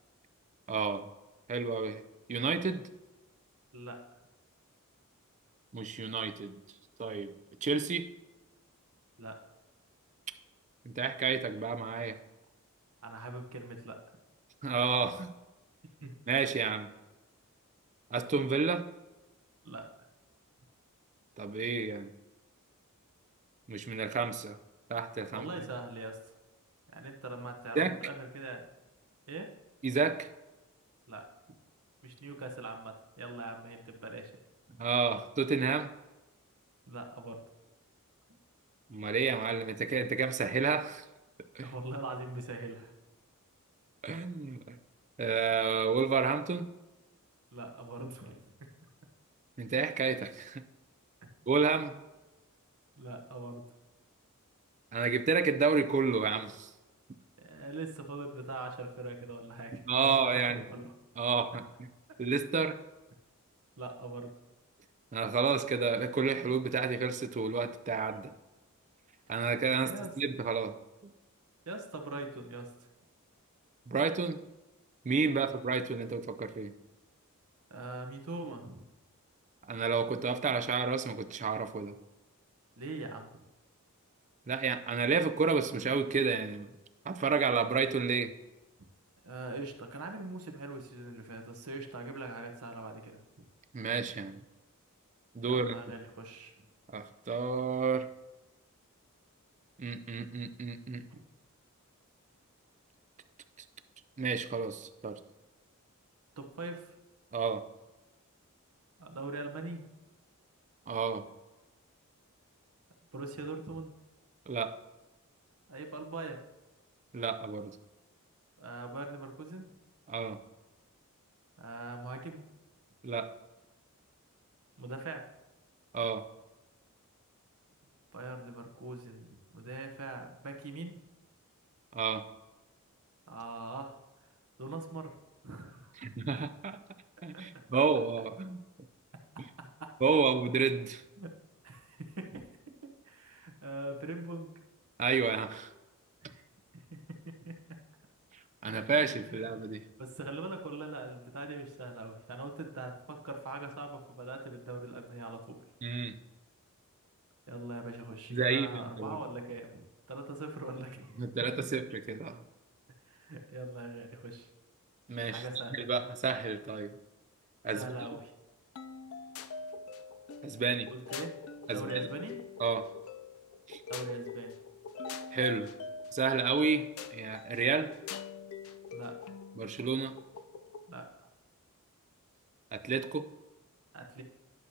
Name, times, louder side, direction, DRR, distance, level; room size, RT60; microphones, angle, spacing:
voice 1, 0.7-1.1 1.5-2.0 2.3-2.8 5.7-6.6 7.0-8.1 10.9-12.2 14.6-15.3 16.3-16.9 18.1-18.9 21.4-22.1 23.7-24.6 24.9-25.5 27.7-28.0 29.8-30.3 34.8-35.9 38.9-41.0 41.5-41.7 44.0-44.8 45.2-46.7 49.6-50.6 51.5-52.0 54.9-56.7 59.9-60.6 61.2-61.9 62.2-62.8 65.1-68.3 69.3-70.8 71.0-71.1 73.9-74.4 75.0-76.7 79.7-82.0 84.5-86.7 87.1-88.3 93.7-94.4 95.3-95.8 96.9-98.1 99.8-101.0 104.2-105.2 107.3-107.7 110.9-111.3 114.5-114.7 117.1-117.8 120.1-120.4 123.0-123.3 125.9-126.3 131.9-132.3 136.0-136.8 137.2-138.6 140.0-141.0 145.0-145.7 148.6-149.8 155.8-156.1 158.3-159.2 161.2-162.4 165.1-165.4 165.7-166.9 167.6-167.9 170.4-170.9 171.7-172.1 172.6-172.9 173.7-173.8 175.3-175.7 176.1-177.9 179.6-180.2 182.7-183.3, right 5 dB, 35° right, 11 dB, 0.4 m, -31 dB
voice 2, 13.0-14.0 16.0-16.2 19.6-19.9 25.3-26.2 26.9-28.6 29.3-29.5 31.1-31.3 32.0-34.3 36.9-37.4 41.6-42.9 47.5-48.7 51.2-51.3 53.0-53.7 57.4-60.9 63.8-64.3 69.8-70.1 71.7-72.7 75.2-75.6 77.7-78.8 82.8-83.3 89.2-93.4 95.5-96.7 101.1-101.2 106.4-106.9 109.0-109.9 113.1-113.9 115.7-116.4 118.6-119.7 121.6-122.4 124.8-125.3 128.1-131.0 133.3-134.0 134.6-135.1 135.4-135.9 137.3-137.4 139.6-139.9 141.2-141.3 141.6-142.5 143.0-144.5 146.2-146.4 146.7-147.8 148.6-149.5 150.0-155.6 157.5-161.2 163.1-164.5 165.3-165.8 167.7-168.3 170.9-171.4 171.7-172.4 173.9-174.6 178.9-179.2 180.9-181.3 183.9-184.2, right 2 dB, 80° right, 4 dB, 1.0 m, -42 dB
sound 1, 168.8-180.9, left 5 dB, 65° left, 0.4 m, -44 dB
10.5 x 6.3 x 2.8 m, 1.1 s
head